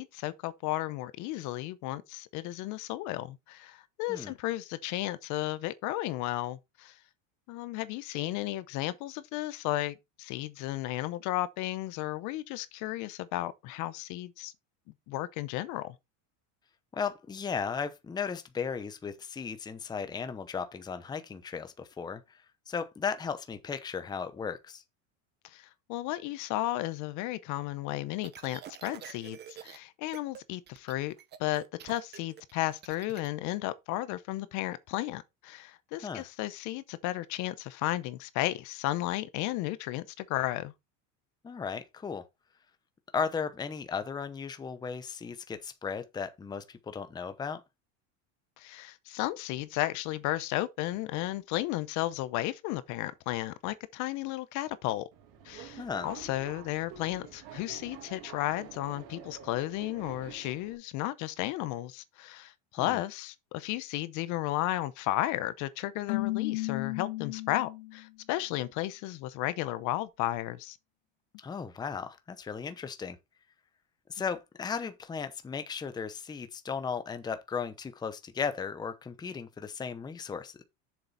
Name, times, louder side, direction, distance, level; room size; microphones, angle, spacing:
voice 1, 0.0-6.9 7.5-14.5 15.1-16.0 25.4-31.1 31.4-40.7 48.6-55.1 55.4-70.8, left 16 dB, 50° left, 0.8 m, -34 dB
voice 2, 16.9-22.2 22.7-24.8 36.0-36.3 41.4-42.2 43.1-47.6 55.8-56.1 62.8-63.0 71.4-73.2 74.1-80.6, left 6 dB, 10° left, 0.8 m, -36 dB
sound 1, 28.2-29.8 30.1-30.4 30.7-33.3, right 10 dB, 25° right, 0.9 m, -47 dB
Subway metro underground, 55.1-60.8, right 8 dB, 70° right, 2.8 m, -48 dB
Keyboard (musical), 66.1-68.1, left 20 dB, 70° left, 1.3 m, -33 dB
7.7 x 7.0 x 4.0 m
cardioid pair, 160°, 39 cm